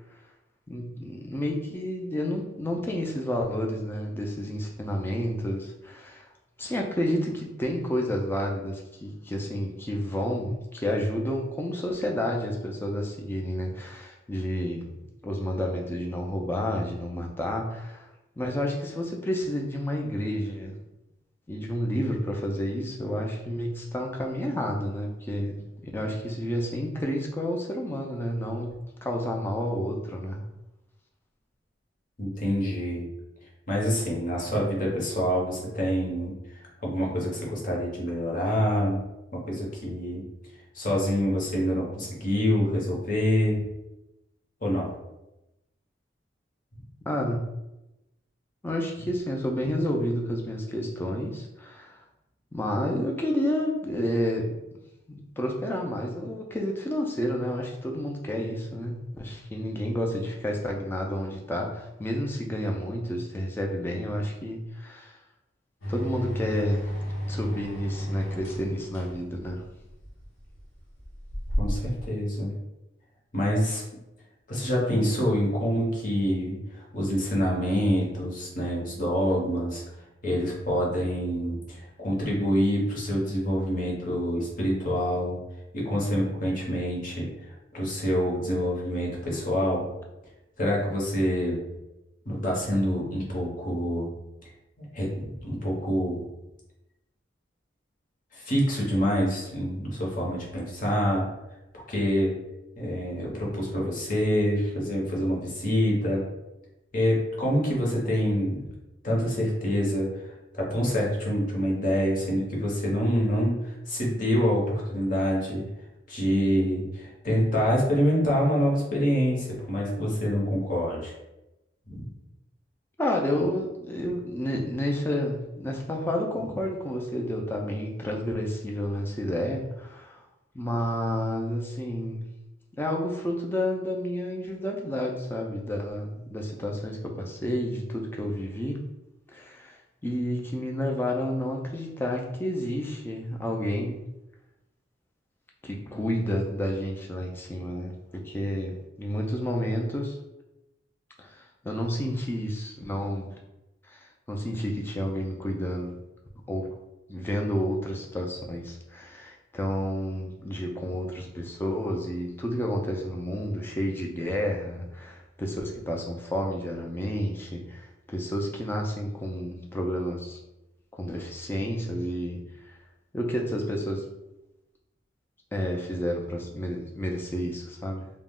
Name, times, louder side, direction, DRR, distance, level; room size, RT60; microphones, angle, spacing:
voice 1, 0.7-6.3 6.6-14.8 15.2-18.1 18.4-20.8 21.5-28.7 29.0-30.4 47.1-47.5 48.6-52.0 52.5-54.5 55.1-65.2 65.9-66.9 67.3-69.6 123.0-130.2 130.5-132.3 132.8-138.8 139.3-139.8 140.0-144.0 145.6-150.2 151.2-153.4 153.9-156.0 156.5-156.7 157.1-170.4 170.9-172.8 173.1-174.0 175.5-178.0, equal, 10° left, 0 dB, 0.3 m, -30 dB
voice 2, 32.2-33.1 33.7-36.3 36.8-39.0 39.3-40.2 40.7-43.6 44.6-44.9 46.7-46.8 71.6-72.5 73.3-73.8 74.5-79.8 80.2-85.4 85.7-89.9 90.6-91.6 92.3-94.1 94.8-96.2 98.3-101.3 101.9-102.3 102.8-106.2 106.9-108.7 109.0-115.6 116.1-121.1 121.9-122.1, equal, 45° left, -3 dB, 0.8 m, -26 dB
sound 1, 65.8-72.1, equal, 80° left, 0.8 m, -32 dB
2.3 x 2.0 x 3.6 m, 0.95 s
head